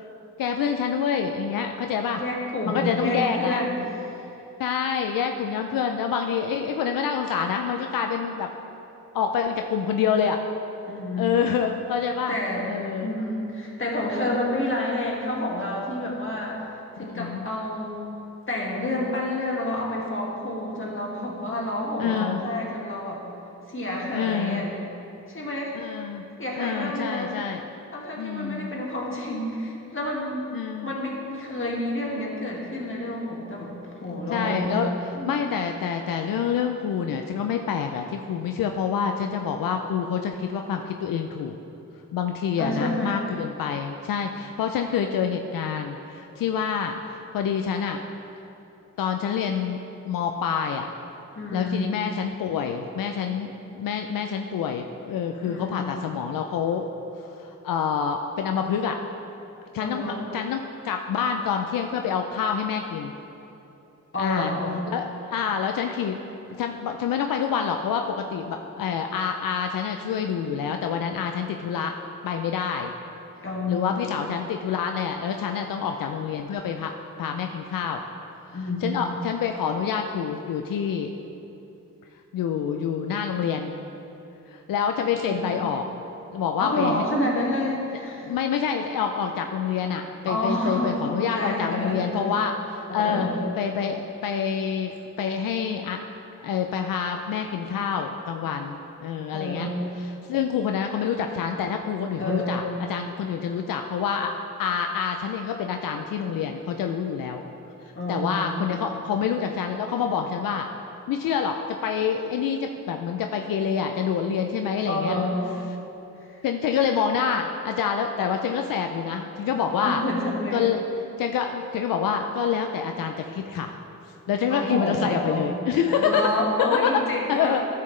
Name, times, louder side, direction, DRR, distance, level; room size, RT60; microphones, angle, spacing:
voice 1, 0.4-2.2 2.6-3.6 4.6-8.5 9.1-10.4 11.2-12.3 12.7-13.1 17.0-17.5 22.0-22.4 24.1-24.6 25.7-26.3 26.6-27.6 28.2-28.7 30.5-30.9 34.3-34.9 35.2-41.6 42.1-48.0 49.0-49.8 50.0-50.9 51.5-56.9 57.4-59.0 59.7-63.1 64.2-64.5 64.9-66.2 66.6-71.9 72.2-72.9 73.7-76.9 77.2-78.0 78.8-81.1 82.3-83.8 84.5-85.8 86.3-87.0 88.2-93.3 93.6-96.0 96.4-99.7 100.0-102.6 102.9-104.3 104.6-107.4 108.1-110.7 111.1-111.6 111.8-115.2 116.4-120.0 120.5-120.8 121.2-123.7 124.3-126.2 126.8-126.9 127.3-127.6, left 7 dB, 85° left, 4 dB, 0.5 m, -27 dB
voice 2, 2.1-4.3 10.9-11.3 12.3-12.7 13.0-16.7 17.0-18.1 18.5-23.2 23.7-24.7 25.3-25.8 26.4-27.3 27.9-30.4 30.8-34.8 35.1-35.4 42.6-43.3 51.4-51.8 55.4-55.9 59.8-60.3 64.1-64.8 73.4-74.2 78.5-79.0 85.3-85.7 86.6-88.3 90.2-92.4 92.9-93.5 99.3-99.8 102.2-102.7 107.9-108.9 114.9-115.4 116.3-116.4 119.8-120.7 124.5-125.5 126.0-127.7, left 1 dB, 40° left, -3 dB, 1.9 m, -29 dB
11.0 x 7.6 x 3.2 m, 3.0 s
cardioid pair, 65°, 33 cm